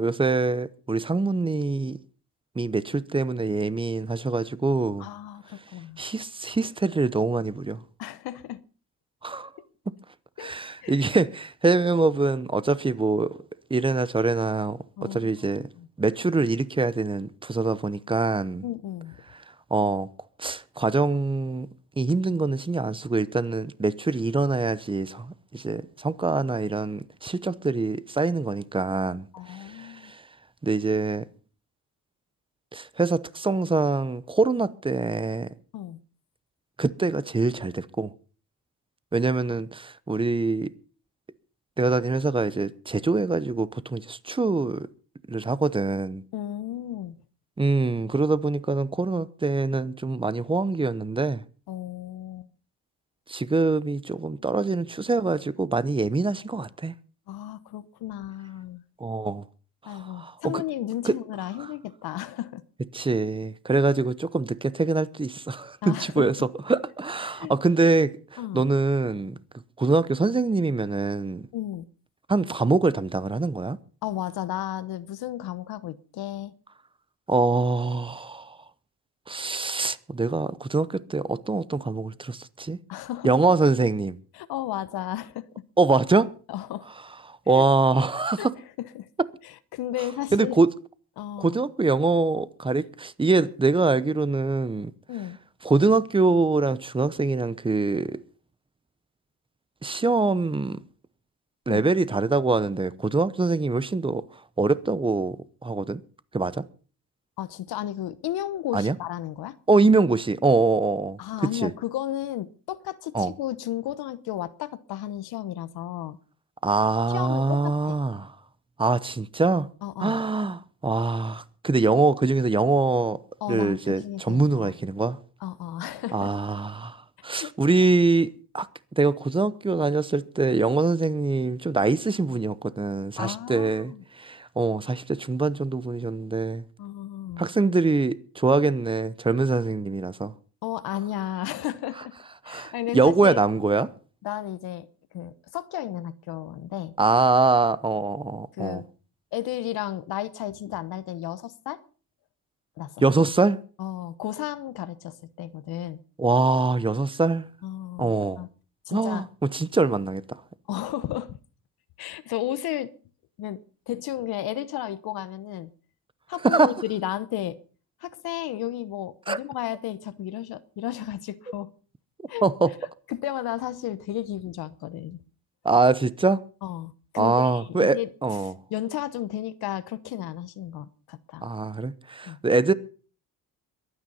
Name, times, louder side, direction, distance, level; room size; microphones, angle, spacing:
voice 1, 0.0-2.0 2.6-5.1 6.0-7.8 9.2-9.5 9.9-10.0 10.4-13.4 13.7-15.7 16.0-18.6 19.7-20.1 20.4-21.7 22.0-30.2 30.6-31.2 32.7-35.5 36.8-38.1 39.1-40.7 41.8-44.9 45.3-46.2 47.6-51.4 53.3-56.9 59.0-59.4 59.8-60.6 61.0-61.1 62.9-69.4 69.8-71.5 72.3-73.8 77.3-78.6 79.3-82.8 83.2-84.2 85.8-86.3 87.3-88.5 90.3-90.7 91.4-94.9 95.6-98.2 99.8-100.8 101.7-104.2 104.6-106.0 106.3-106.6 108.7-109.0 109.7-111.2 111.6-111.7 113.1-113.3 116.6-118.3 118.8-119.7 120.0-123.2 123.5-125.2 126.1-128.7 129.0-136.6 137.4-140.3 142.5-143.9 147.0-148.8 153.0-153.6 156.2-157.5 158.0-158.4 158.9-160.4 166.4-166.7 169.3-169.4 172.4-172.7 175.6-176.4 177.2-178.5 181.4-182.7, right 3 dB, 15° right, 0.8 m, -24 dB
voice 2, 5.0-6.0 8.0-8.6 10.4-10.5 10.8-11.0 15.0-15.5 15.8-15.9 18.6-19.2 29.3-30.1 35.7-36.0 46.3-47.2 51.7-52.5 57.3-58.8 59.8-62.6 65.8-66.4 67.2-67.6 68.4-68.6 71.5-71.9 74.0-76.5 82.9-83.3 84.3-85.5 86.5-86.9 87.5-87.7 88.4-88.5 88.8-89.1 89.4-90.6 91.2-91.6 95.1-95.4 101.7-101.8 107.4-109.6 111.2-116.2 117.1-118.0 119.8-120.2 123.4-124.7 125.4-126.3 127.4-127.5 133.2-134.0 136.8-137.4 140.6-142.1 142.5-143.4 144.2-146.9 148.6-148.9 149.3-151.8 152.8-153.0 153.8-156.0 157.6-158.1 158.4-158.5 158.9-159.2 160.7-161.4 162.0-162.9 163.4-163.6 163.9-165.7 166.3-167.6 168.0-171.7 172.3-172.4 173.1-175.2 176.6-178.1 178.4-181.5 182.2-182.4, left 13 dB, 90° left, 1.0 m, -33 dB
22.5 x 9.3 x 5.5 m
cardioid pair, 135°, 36 cm